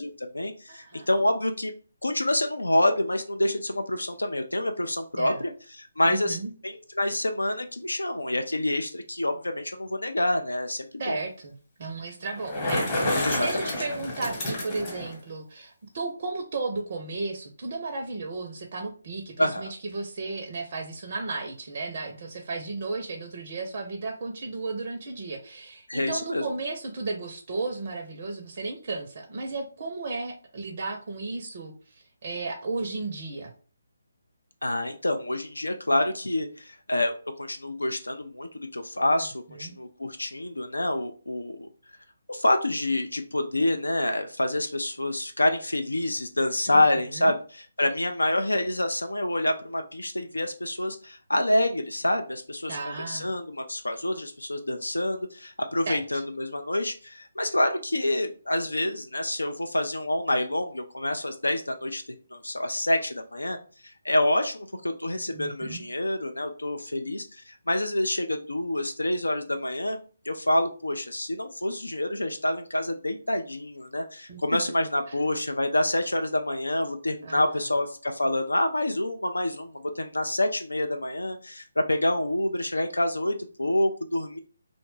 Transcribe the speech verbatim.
também. Então, óbvio que continua sendo um hobby, mas não deixa de ser uma profissão também. Eu tenho minha profissão própria, é. mas uhum. assim, tem finais de semana que me chamam. E aquele extra que, obviamente, eu não vou negar, né? Sempre certo. Bom. É um extra bom. Se a gente perguntar aqui, por exemplo, tô, como todo começo, tudo é maravilhoso, você tá no pique, principalmente que você, né, faz isso na night, né? Então você faz de noite, aí no outro dia a sua vida continua durante o dia. Então no começo tudo é gostoso, maravilhoso, você nem cansa. Mas é como é lidar com isso é, hoje em dia? Ah, então, hoje em dia, claro que é, eu continuo gostando muito do que eu faço, eu continuo curtindo, né, o, o, o fato de, de poder, né, fazer as pessoas ficarem felizes, dançarem, uhum. sabe? Para mim, a maior realização é eu olhar para uma pista e ver as pessoas alegres, sabe? As pessoas ah. conversando umas com as outras, as pessoas dançando, aproveitando é. mesmo a noite. Mas claro que, às vezes, né, se eu vou fazer um all night long, eu começo às dez da noite, termino às sete da manhã, é ótimo porque eu estou recebendo meu dinheiro, né, eu estou feliz, mas às vezes chega duas, três horas da manhã, eu falo, poxa, se não fosse o dinheiro, eu já estava em casa deitadinho, né? Começo a imaginar, poxa, vai dar sete horas da manhã, vou terminar, o pessoal vai ficar falando, ah, mais uma, mais uma, vou terminar às sete e meia da manhã, para pegar um Uber, chegar em casa oito e pouco, dormir.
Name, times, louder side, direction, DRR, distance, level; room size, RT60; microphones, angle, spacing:
voice 1, 0.0-1.7 2.0-6.4 6.6-11.2 13.2-13.8 19.4-19.7 25.9-26.4 34.6-41.7 42.3-62.0 62.3-63.6 64.0-70.0 70.3-84.4, left 1 dB, 80° left, 5 dB, 0.3 m, -27 dB
voice 2, 0.7-1.1 5.1-5.4 6.0-6.5 11.0-11.5 11.8-33.5 39.5-39.7 46.7-47.3 52.7-53.3 55.9-56.2 65.3-65.8 74.3-74.6 75.1-75.2 77.2-77.7, right 3 dB, 40° right, 3 dB, 0.4 m, -34 dB
Bicycle, 12.3-15.2, left 1 dB, 25° left, 0.9 m, -29 dB
2.5 x 2.1 x 3.1 m, 0.39 s
figure-of-eight pair, 145°, 0 cm